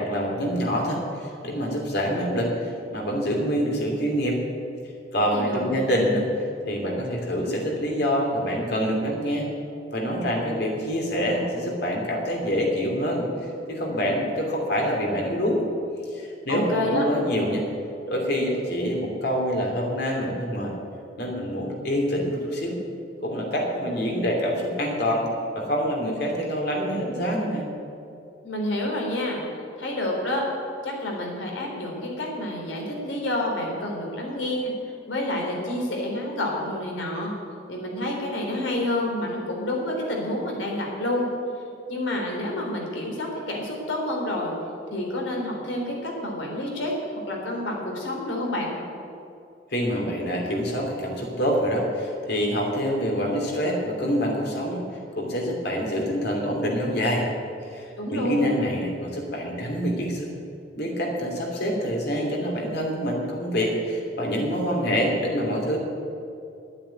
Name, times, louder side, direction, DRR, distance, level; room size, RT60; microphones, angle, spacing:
voice 1, 0.0-4.4 5.1-6.3 6.7-9.5 9.9-15.6 16.1-17.6 18.1-20.7 21.2-22.8 23.2-25.3 25.5-27.7 49.7-57.3 57.7-60.3 60.8-65.8, equal, 60° left, -1 dB, 2.9 m, -26 dB
voice 2, 5.3-5.8 16.5-17.0 28.4-29.4 29.8-30.4 30.8-34.7 35.1-37.3 37.7-41.3 41.9-44.5 44.9-46.9 47.3-48.7 58.0-58.5, left 1 dB, 85° left, -1 dB, 3.5 m, -28 dB
11.0 x 8.7 x 9.3 m, 2.7 s
head